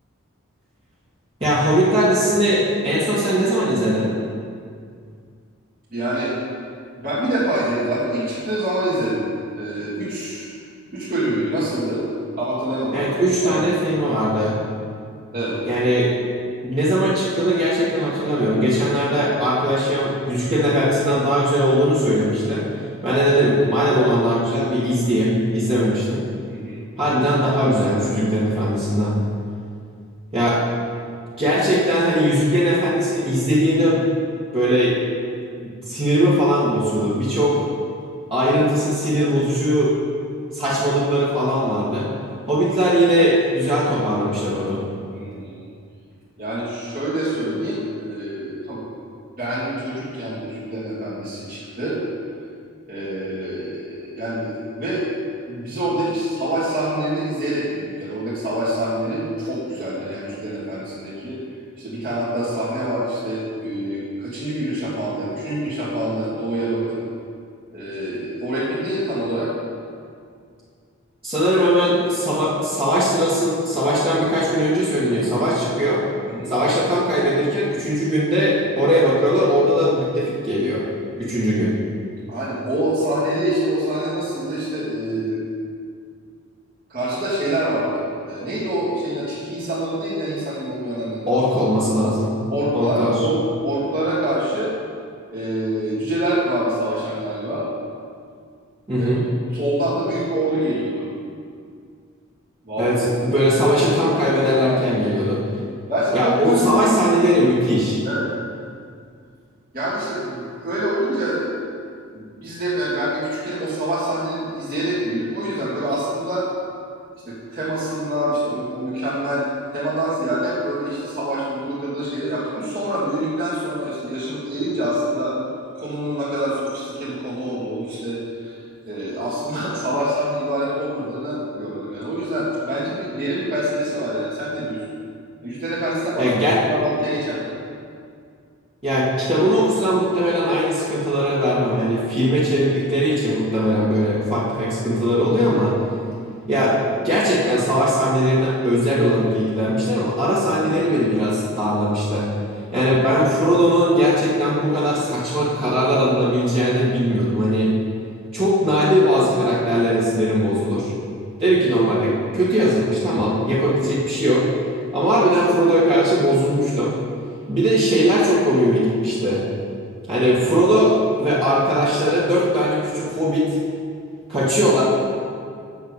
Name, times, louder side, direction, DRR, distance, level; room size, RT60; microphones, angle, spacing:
voice 1, 1.4-4.1 12.9-14.6 15.6-16.1 16.6-22.6 23.0-26.2 27.0-29.2 30.3-30.6 31.4-34.0 34.5-35.0 35.6-37.7 38.3-40.0 40.5-42.1 42.5-44.8 71.2-76.0 76.5-80.8 81.2-81.7 91.3-92.3 92.7-93.1 98.9-99.2 102.8-105.4 106.1-108.0 136.2-136.6 138.8-145.8 146.5-146.8 147.0-152.3 152.7-157.7 158.3-160.9 161.4-164.5 164.9-166.9 167.5-169.4 170.1-173.6 174.3-174.8, equal, 25° right, -10 dB, 2.1 m, -19 dB
voice 2, 5.9-6.4 7.0-9.3 9.6-10.5 10.9-12.0 12.4-13.1 13.4-13.7 15.3-15.6 26.5-26.8 45.1-45.7 46.4-48.8 49.4-52.0 52.9-55.0 55.4-61.4 61.8-67.0 67.7-69.5 76.2-76.5 82.3-85.4 86.9-91.3 92.5-94.7 95.3-97.7 98.9-99.1 99.5-101.1 102.6-102.9 104.7-104.8 105.9-107.0 108.0-108.3 109.7-111.5 112.1-116.5 117.2-119.4 119.7-125.3 125.7-134.8 135.4-136.3 136.6-137.5, right 1 dB, 40° right, -11 dB, 3.0 m, -25 dB
8.1 x 7.2 x 8.4 m, 2.2 s
head